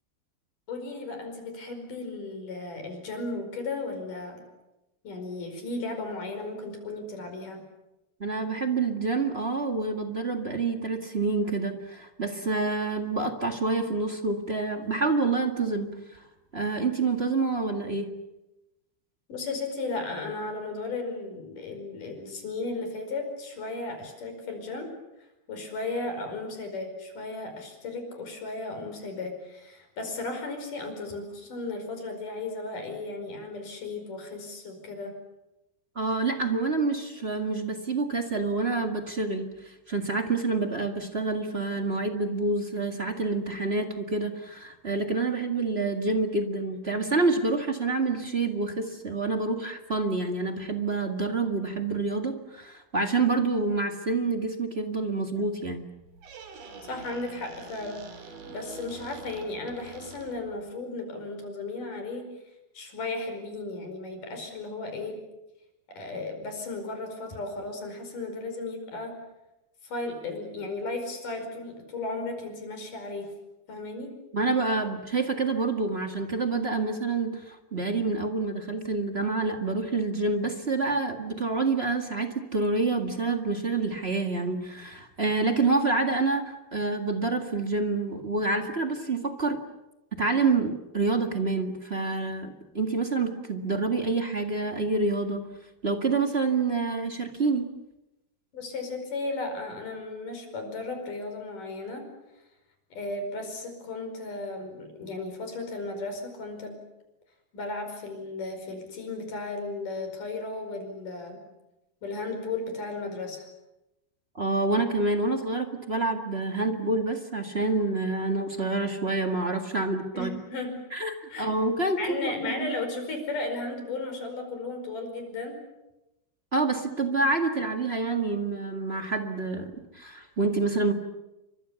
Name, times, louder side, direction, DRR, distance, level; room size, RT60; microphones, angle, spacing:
voice 1, 0.7-4.4 5.0-7.6 19.3-24.9 25.5-35.1 56.9-62.3 62.7-65.2 65.9-69.1 69.8-73.3 73.7-74.2 98.5-102.0 102.9-106.8 107.5-111.4 112.0-113.5 120.1-120.8 121.3-121.5 122.0-125.6, left 3 dB, 55° left, 6 dB, 6.5 m, -35 dB
voice 2, 8.2-15.9 16.5-18.1 35.9-55.8 74.3-89.6 90.1-95.5 95.8-97.7 114.3-120.3 120.9-122.3 122.6-122.7 126.5-130.9, right 3 dB, 35° right, 5 dB, 1.0 m, -27 dB
Squeak, 56.0-60.6, right 5 dB, 60° right, 5.0 m, -45 dB
29.5 x 25.0 x 7.1 m, 0.95 s
omnidirectional pair, 4.5 m